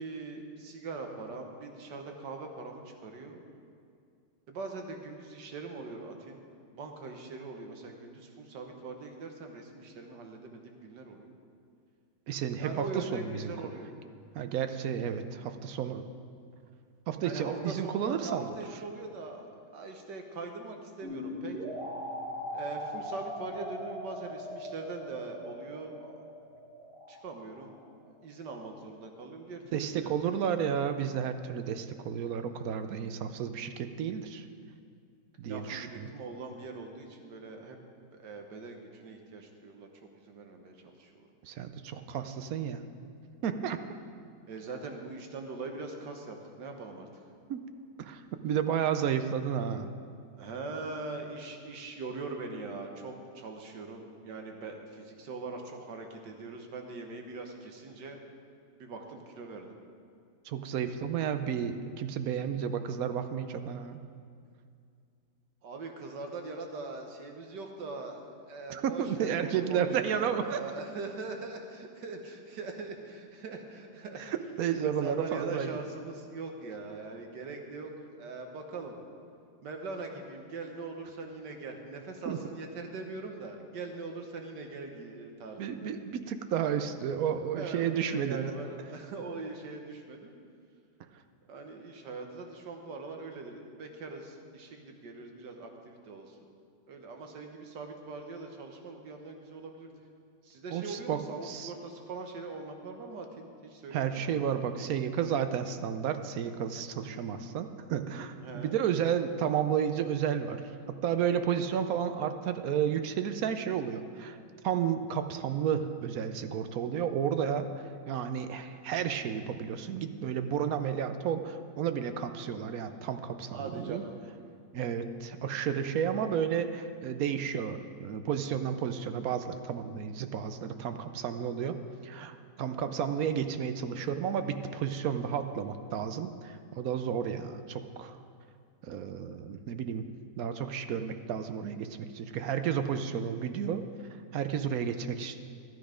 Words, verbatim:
bir sigara param, bir dışarıda kahve paramı çıkarıyor. E bazen de gündüz işlerim oluyor. Atıyorum banka işleri oluyor. Mesela gündüz full sabit vardiya gidersem resim işlerimi halledemediğim günler oluyor. E senin hep Yani o hafta yönde sonu mu izin günler oluyor. kullanıyorsun? Ha, gerçi evet, hafta sonu. Hafta Yani içi hafta izin sonu ya kullanırsan hafta içi olur. oluyor da ha işte kaydırmak istemiyorum pek. E, full sabit vardiya dönüyorum. Bazen resim işlerden de oluyor. Çıkamıyorum. İzin almak zorunda kalıyorum. Diğer türlü Destek gidiyorum. olurlar ya. Bizde her türlü destek oluyorlar. O kadar da insafsız bir şirket değildir Ya diye full düşünüyorum. birikimi olan bir yer olduğu için böyle hep e, beden gücüne ihtiyaç duyuyorlar. Çok izin vermemeye çalışıyorlar. Sen de çok kaslısın ya. E, zaten bu işten dolayı biraz kas yaptık. Ne yapalım artık? Bir de bayağı zayıfladın ha. He, iş iş yoruyor beni ya. Çok çalışıyorum. Yani ben fiziksel olarak çok hareket ediyoruz. Ben de yemeği biraz kesince bir baktım kilo verdim. Çok zayıflama ya, bir kimse beğenmeyecek, bak kızlar bakmayacak ha. Abi kızlardan yana da şeyimiz yok da e, boş ver Erkeklerden muhabbeti yana mı? ya. Yani Neyse, oralara kızlardan yana fazla git. şansımız yok ya. Yani gerek de yok. E, bakalım. Mevlana gibiyim. Gel ne olursan yine gel. Nefes alsın yeter demiyorum da. Gel ne olursan yine gel gibi Bir, tarzındayım. bir, bir tık daha üstü. O, o şeye Evet, bir tık düşmedin. yani ben o şeye düşmedim. Yani iş hayatı zaten şu an bu aralar öyledir. Bekarız, işe gidip geliyoruz, biraz aktivite olsun. Öyle ama senin gibi sabit vardiya da çalışmak bir yandan güzel olabilirdi. Sizde şey Of oluyor mu? bak, Sağlık sigortası falan şeyler olanaklar var mı Atin? Hiç her söylemedin. şey var bak. S G K zaten standart. S G K'sız çalışamazsın. Bir de He. özel, tamamlayıcı özel var. Hatta böyle pozisyon falan artar, e, yükselirsen şey oluyor. Tam kapsamlı özel sigorta oluyor. Orada yani her şeyi yapabiliyorsun. Git böyle burun ameliyatı ol. Onu bile kapsıyorlar, yani tam kapsamlı Hadi oluyor. canım. Evet, aşırı şey ama böyle e, değişiyor. E, Pozisyondan pozisyona bazıları tamamlayıcı, bazıları tam kapsamlı oluyor. Tam kapsamlıya geçmeye çalışıyorum ama bir pozisyon daha atlamak lazım. O da zor ya. Çok e, ne bileyim, daha çok iş görmek lazım oraya geçmek için. Çünkü herkes o pozisyonu gidiyor. Herkes oraya geçmek için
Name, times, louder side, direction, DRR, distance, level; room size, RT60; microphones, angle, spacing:
voice 1, 0.0-3.4 4.5-6.4 6.7-11.3 12.6-13.9 17.2-21.6 22.5-26.2 27.1-27.8 28.1-30.4 35.5-37.8 38.1-39.9 40.2-41.1 44.5-47.1 50.4-58.2 58.8-59.7 65.6-74.3 74.8-79.0 79.6-86.1 87.5-90.4 91.5-96.5 96.9-99.9 100.4-104.4 108.4-108.8 123.5-124.2, right 3 dB, 85° right, 4 dB, 1.7 m, -42 dB
voice 2, 12.3-13.5 14.3-16.0 17.1-18.6 29.7-34.5 35.4-36.1 41.4-42.8 43.4-43.8 47.5-47.6 48.0-49.9 60.4-64.0 68.7-70.6 74.3-75.7 82.3-82.4 85.6-88.5 100.7-101.7 103.9-110.6 110.9-114.4 114.6-124.0 124.7-131.8 132.0-138.2 138.8-140.1 140.4-143.9 144.3-145.4, right 8 dB, 65° right, 9 dB, 1.0 m, -32 dB
sound 1, 21.0-27.9, equal, 35° right, 1.7 m, -40 dB
13.0 x 9.5 x 5.0 m, 2.3 s
omnidirectional pair, 1.8 m